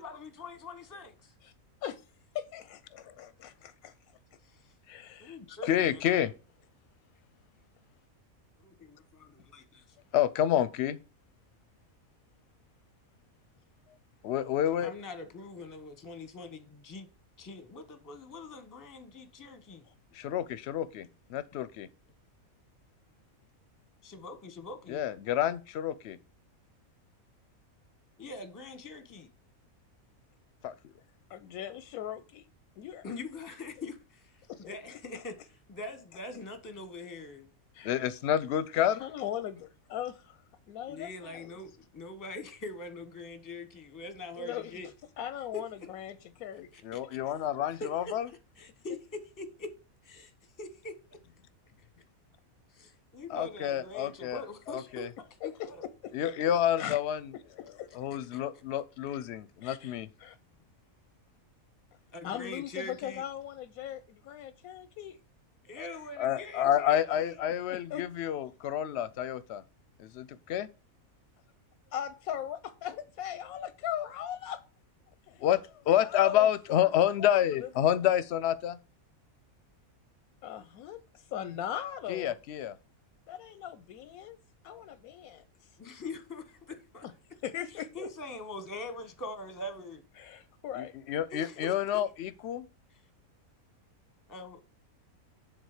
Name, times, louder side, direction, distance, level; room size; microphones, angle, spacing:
voice 1, 0.0-1.3 4.4-4.7 5.2-6.3 8.6-10.0 14.8-17.1 17.4-19.9 24.0-25.0 28.2-29.3 33.0-37.5 40.9-44.9 45.5-45.9 46.7-47.2 47.8-49.7 50.0-51.2 51.8-51.9 52.7-55.1 55.4-55.9 58.1-58.4 62.1-63.2 65.6-67.4 85.8-87.1 87.7-90.0 91.3-91.8 92.9-93.0 94.3-94.6, left 2 dB, 15° left, 0.7 m, -43 dB
voice 2, 2.3-3.9 4.9-5.4 5.6-5.7 31.3-32.4 32.8-33.0 34.5-34.8 37.8-38.0 39.0-40.4 40.7-41.5 44.4-44.7 45.2-46.7 55.4-55.7 56.0-56.1 56.8-57.0 57.6-57.9 59.6-60.4 62.2-65.2 67.7-68.0 71.9-74.6 76.0-76.5 76.8-76.9 77.2-77.3 77.6-77.7 80.4-81.0 81.3-82.4 83.3-84.4 84.6-85.4 87.4-88.1 90.2-90.9, left 10 dB, 90° left, 1.1 m, -39 dB
voice 3, 5.7-6.3 10.1-11.0 14.2-14.9 20.1-21.9 24.9-26.2 30.6-30.7 37.8-39.0 46.8-48.3 53.3-54.4 54.7-55.1 56.1-57.3 57.9-60.1 65.8-65.9 66.2-69.6 70.0-70.7 75.4-78.8 82.1-82.8 90.8-92.6, left 11 dB, 60° left, 0.7 m, -29 dB
7.2 x 3.8 x 6.4 m
omnidirectional pair, 1.5 m